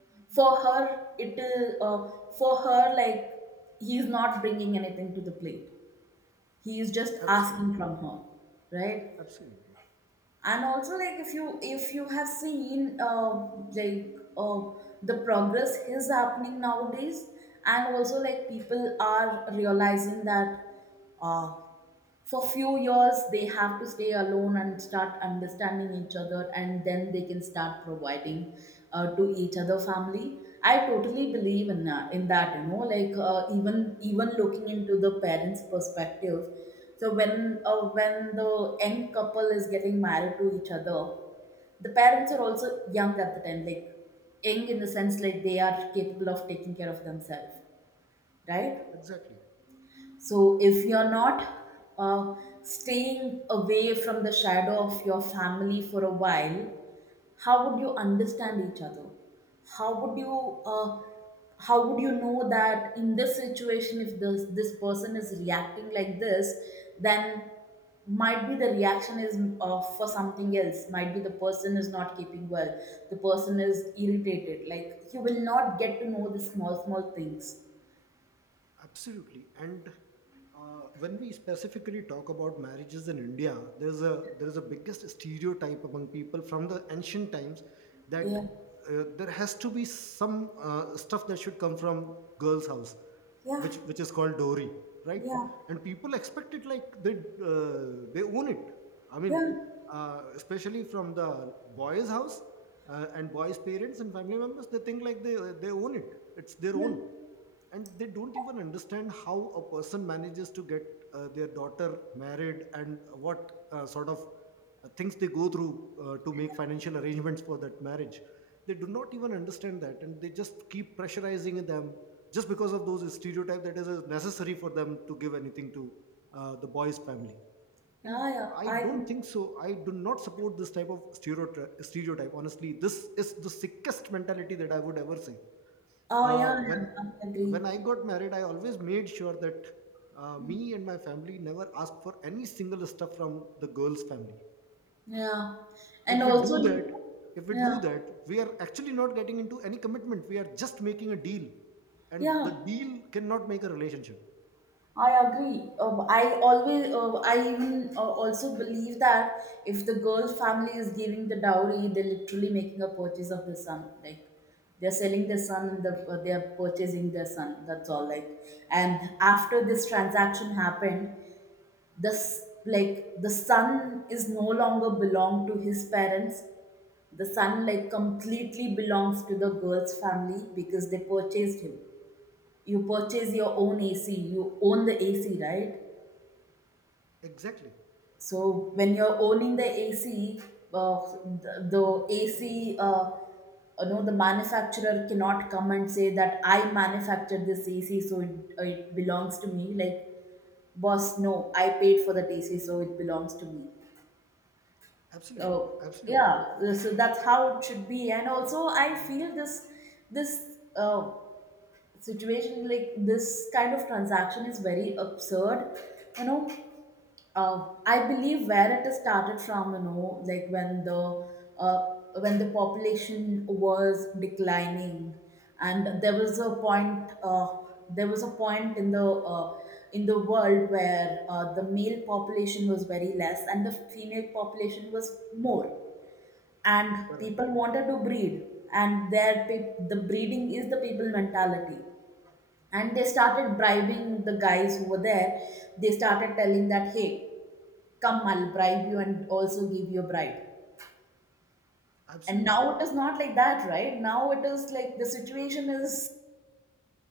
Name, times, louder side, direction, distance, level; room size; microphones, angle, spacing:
voice 1, 0.3-3.3 3.8-5.6 6.7-8.2 8.7-9.1 10.4-14.7 15.0-17.2 17.6-20.6 21.2-21.6 22.3-30.3 30.6-36.5 37.0-41.2 41.8-43.8 44.4-47.5 48.5-48.8 49.7-51.6 52.0-56.7 57.4-59.1 59.7-61.0 61.6-67.5 68.1-77.5 88.2-88.5 93.4-93.7 95.2-95.5 99.3-99.5 106.7-106.9 108.4-108.5 128.0-129.0 136.1-137.6 140.4-140.6 145.1-146.7 147.5-147.8 152.2-152.5 155.0-164.2 164.8-171.2 172.0-172.3 172.6-176.4 177.1-181.8 182.7-185.8 188.3-193.2 193.8-200.0 200.8-203.7 205.4-205.8 206.1-210.4 210.7-211.1 212.1-215.9 216.1-216.6 217.3-221.3 221.6-225.1 225.6-227.6 227.9-235.7 236.6-238.4 238.7-241.8 242.7-247.2 248.0-250.4 250.8-250.9 252.3-256.1, right 1 dB, 15° right, 0.5 m, -28 dB
voice 2, 9.2-9.6 48.9-49.4 78.8-80.0 80.5-87.6 88.1-88.4 88.8-92.1 92.4-92.9 93.6-94.7 95.0-95.3 95.7-98.6 99.1-99.4 99.9-102.4 102.9-106.1 106.4-107.0 107.7-113.5 113.7-114.2 115.0-118.2 118.7-122.0 122.3-125.9 126.3-127.3 128.0-135.4 136.2-136.9 137.4-139.6 140.1-144.3 146.1-146.8 147.4-148.0 148.3-151.5 152.1-154.2 187.2-187.7 205.1-205.5 205.8-206.2 237.1-237.3 252.1-252.5, right 5 dB, 65° right, 0.4 m, -34 dB
12.0 x 11.0 x 3.5 m
head